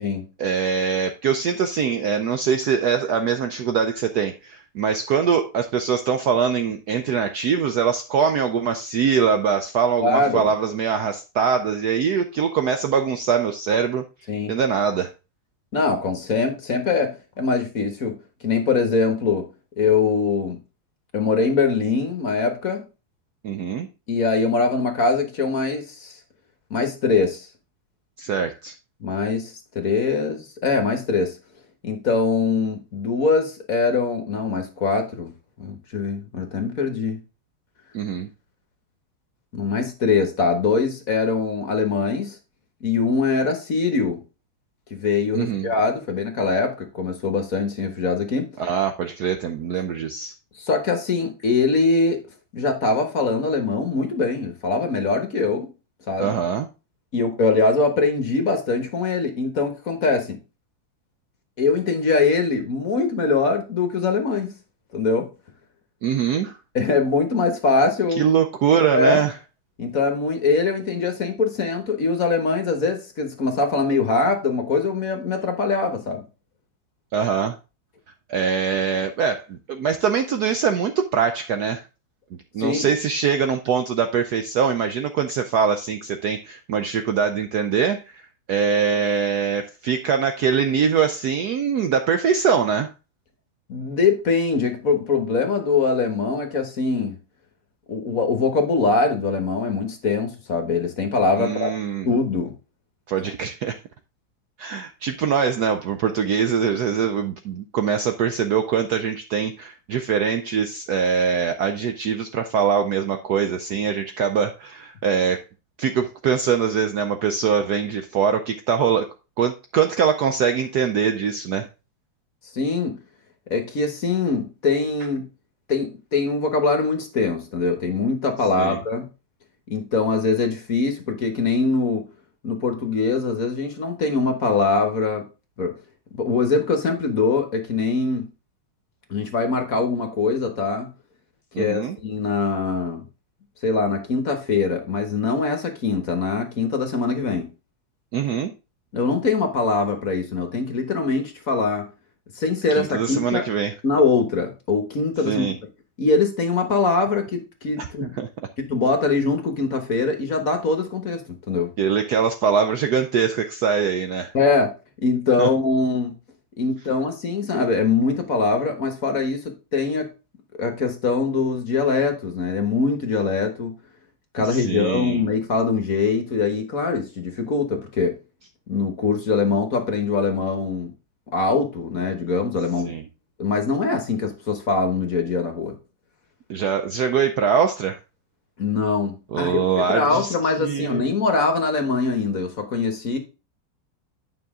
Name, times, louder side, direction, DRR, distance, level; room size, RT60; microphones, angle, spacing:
voice 1, 0.4-14.0 14.5-15.1 23.4-23.9 28.2-28.7 37.9-38.3 45.3-45.7 48.6-50.3 56.2-56.7 66.0-66.5 68.2-69.3 77.1-77.6 78.3-81.9 82.5-92.9 101.3-102.1 103.1-103.8 104.6-115.4 115.8-119.1 119.4-121.7 128.6-128.8 141.5-142.0 148.1-148.5 152.8-153.7 155.3-155.5 157.8-157.9 158.1-158.3 161.8-164.3 165.4-165.5 174.4-175.2 182.8-183.0 186.5-188.0 189.3-191.0, right 7 dB, 90° right, 8 dB, 0.8 m, -22 dB
voice 2, 10.0-10.5 14.3-14.5 15.7-18.2 18.4-19.5 19.8-20.6 21.1-22.8 24.1-26.1 26.7-27.5 29.0-31.4 31.8-35.3 35.6-37.2 39.5-42.4 42.8-44.2 44.9-48.5 50.6-52.2 52.5-55.7 56.1-56.4 57.1-60.4 61.6-64.5 64.9-65.3 66.7-68.2 68.9-69.2 69.8-76.2 82.6-82.9 93.7-97.2 97.9-101.7 102.0-102.5 122.5-123.0 123.5-125.2 125.7-129.1 129.7-132.0 132.4-135.3 135.6-135.7 136.1-138.3 139.1-140.9 141.6-143.0 143.6-147.5 148.9-151.9 152.3-153.5 153.8-155.5 156.0-158.2 158.7-161.2 161.5-161.7 164.3-166.1 166.6-170.1 170.6-173.7 174.3-178.2 178.7-180.9 181.3-182.9 183.4-185.8 188.6-189.6 189.9-193.2, left 4 dB, 45° left, 6 dB, 1.3 m, -22 dB
9.3 x 5.7 x 3.6 m, 0.30 s
omnidirectional pair, 2.4 m